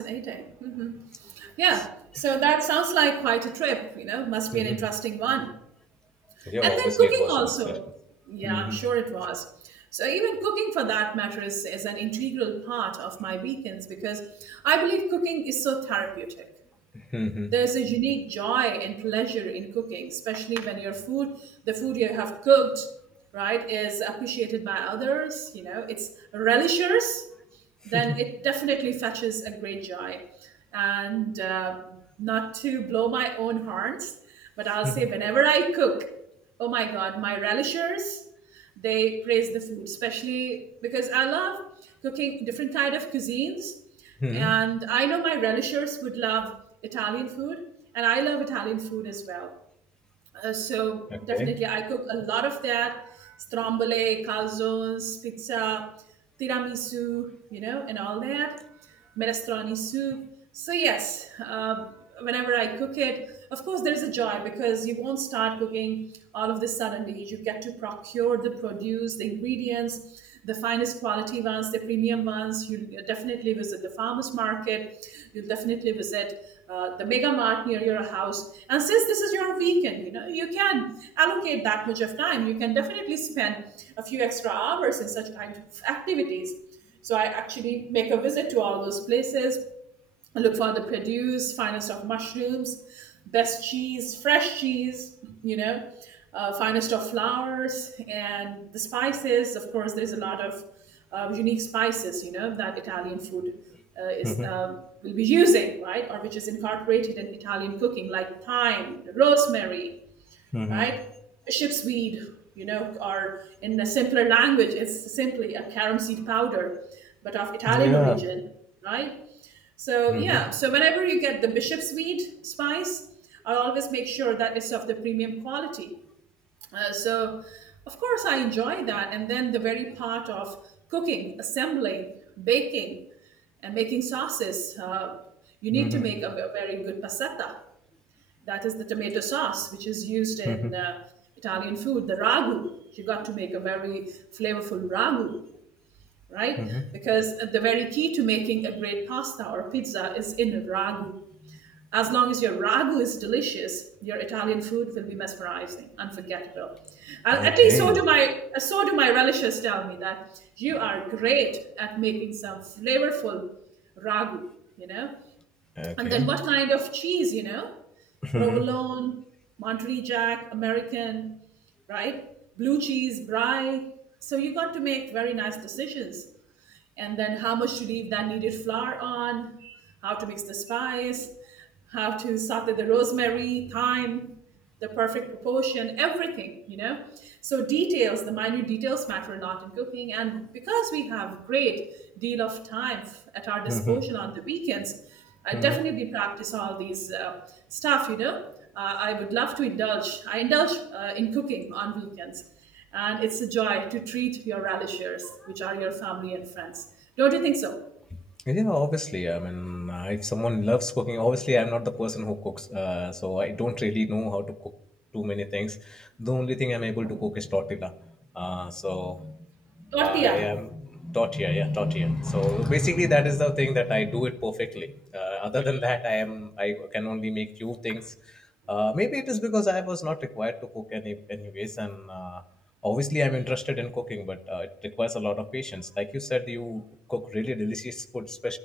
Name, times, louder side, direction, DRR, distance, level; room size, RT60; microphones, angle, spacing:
voice 1, 0.0-5.5 6.4-7.8 8.3-16.5 17.5-22.9 23.3-27.2 27.8-36.1 36.6-38.2 38.5-43.8 44.0-47.6 47.9-49.5 50.3-55.9 56.4-58.7 59.2-60.2 60.5-66.0 66.3-76.3 76.7-86.5 87.0-89.6 90.3-100.6 101.1-103.5 104.0-104.8 105.0-109.9 110.7-111.0 111.5-112.3 112.6-118.4 118.8-119.1 119.4-119.5 119.8-123.0 123.4-125.9 126.7-130.6 130.9-132.1 132.4-133.0 133.6-135.2 135.6-137.6 138.5-141.0 141.4-145.4 146.3-151.1 151.5-151.6 151.9-160.2 160.6-163.4 164.0-164.4 164.8-165.1 166.0-167.7 168.3-169.1 169.6-171.3 171.9-172.2 172.6-173.9 174.2-176.2 177.0-184.3 184.8-191.8 192.2-197.4 197.7-198.5 198.7-202.4 202.7-206.8 207.2-207.8 217.0-217.2 219.9-220.4, right 8 dB, 75° right, 2 dB, 2.7 m, -27 dB
voice 2, 4.5-4.9 6.5-7.3 7.6-7.7 8.4-8.8 16.9-17.5 27.8-28.2 34.8-35.1 44.2-44.5 51.1-51.6 97.7-97.8 104.2-104.5 110.5-110.9 117.7-118.2 120.1-120.4 135.7-136.1 140.4-140.7 146.6-146.9 151.4-151.6 157.3-157.9 165.8-166.3 168.2-168.6 193.7-194.0 195.5-195.8 205.4-205.5 208.5-214.7 215.1-219.4 219.8-232.4 232.8-236.8 237.1-238.6, left 1 dB, 15° left, 10 dB, 1.1 m, -28 dB
13.5 x 11.5 x 5.9 m, 0.73 s
supercardioid pair, 85°, 5 cm